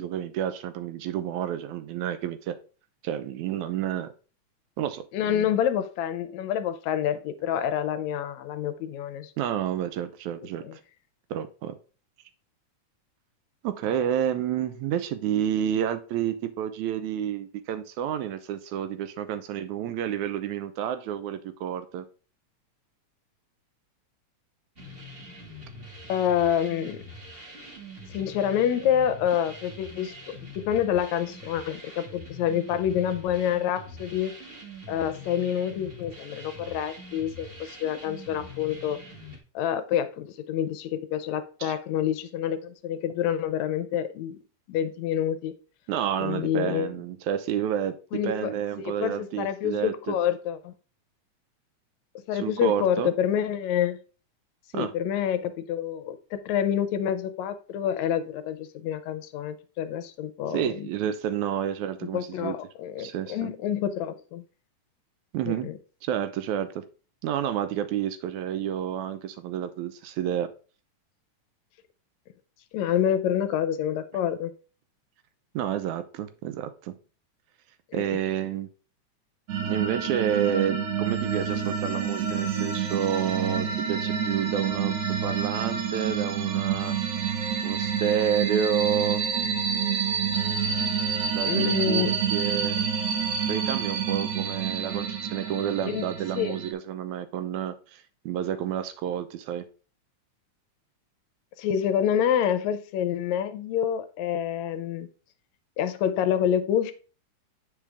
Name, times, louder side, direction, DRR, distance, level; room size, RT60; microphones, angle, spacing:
voice 1, 0.0-2.5 3.0-4.1 4.8-5.5 9.4-10.8 11.3-11.8 13.6-22.1 41.6-41.8 45.9-48.0 48.2-50.2 52.3-53.1 54.7-54.9 60.5-62.6 63.0-63.5 65.3-65.7 66.0-66.7 67.2-70.5 75.5-76.9 77.9-78.7 79.6-87.0 87.6-89.2 91.3-92.0 92.3-92.8 93.5-99.6, right 9 dB, 75° right, 10 dB, 2.0 m, -30 dB
voice 2, 5.1-9.3 10.6-10.8 26.1-27.0 28.1-34.3 34.9-39.0 39.5-44.4 44.7-45.5 46.2-46.9 48.1-48.5 48.8-50.7 52.3-54.0 54.7-60.9 62.1-64.4 65.5-65.8 72.7-74.5 77.9-78.1 91.4-92.2 95.9-96.1 96.3-96.6 101.6-105.1 105.8-106.9, left 9 dB, 75° left, 11 dB, 1.7 m, -27 dB
sound 1, 24.8-39.4, equal, 20° right, 1.6 m, -44 dB
sound 2, 79.5-96.7, right 7 dB, 60° right, 1.9 m, -28 dB
8.5 x 5.0 x 3.4 m, 0.36 s
omnidirectional pair, 3.6 m